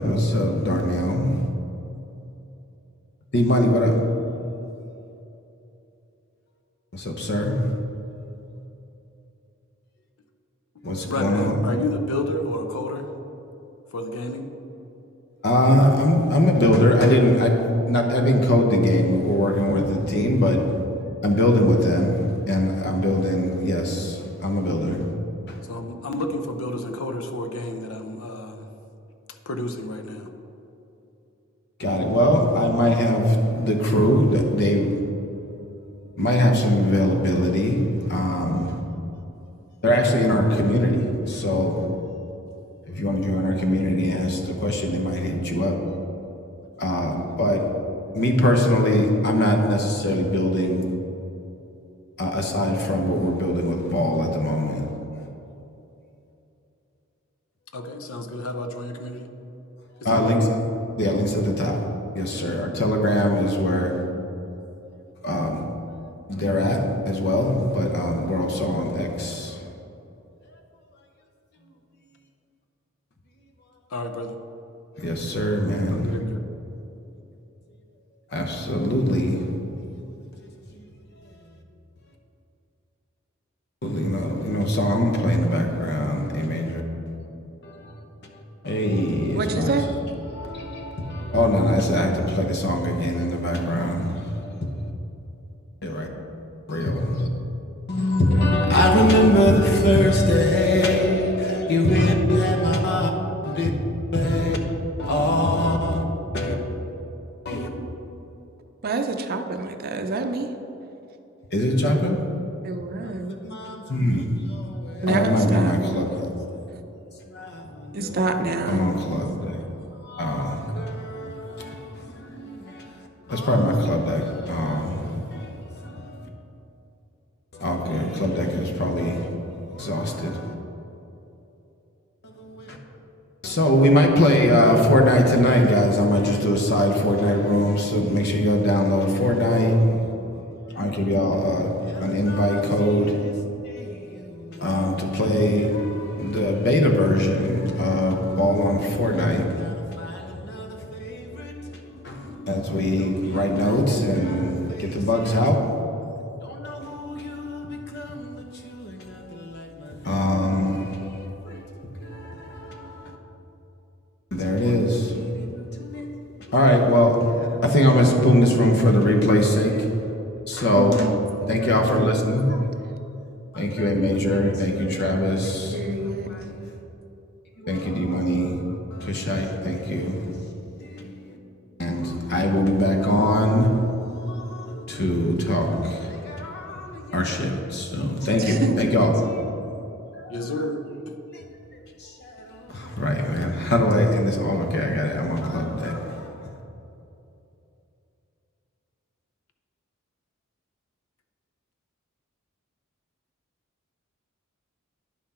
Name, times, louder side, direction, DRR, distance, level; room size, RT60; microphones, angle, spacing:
voice 1, 0.0-1.3 3.3-4.0 6.9-7.7 10.8-11.6 15.4-20.6 21.2-22.2 22.5-25.1 25.5-25.6 31.8-35.0 36.2-38.7 39.8-41.8 42.9-45.8 46.8-47.6 48.1-50.8 52.2-54.9 60.0-60.5 61.0-61.8 62.1-64.0 65.2-65.6 66.3-69.6 75.0-76.1 78.3-79.5 83.8-86.8 87.1-87.2 87.6-87.8 88.3-89.7 90.3-94.7 95.8-96.1 96.7-97.3 97.9-103.1 103.4-103.7 104.1-104.6 105.0-106.0 106.3-106.5 107.4-107.7 111.5-112.2 113.4-116.3 116.9-117.0 117.3-118.2 118.6-119.6 120.0-123.0 123.3-126.2 127.5-130.5 132.2-132.8 133.4-140.5 140.7-143.4 143.6-151.5 151.9-155.6 156.4-161.6 162.0-163.2 164.3-166.1 166.5-171.1 171.4-172.7 173.5-175.8 176.2-176.5 177.6-181.4 181.8-189.4 190.1-190.3 191.3-191.4 192.0-196.3, left 1 dB, 55° left, 3 dB, 1.0 m, -22 dB
voice 2, 11.0-13.1 13.9-14.5 25.7-28.7 29.5-30.3 57.7-59.3 60.0-60.4 62.3-62.4 73.9-74.4 75.9-76.4 190.3-190.8, left 1 dB, 85° left, 7 dB, 0.7 m, -30 dB
voice 3, 89.3-89.9 108.8-110.5 112.6-113.4 115.0-115.8 117.9-118.9 170.7-171.2 175.7-176.3 188.4-188.9, right 3 dB, 45° right, 7 dB, 0.5 m, -27 dB
10.0 x 5.8 x 4.3 m, 2.8 s
head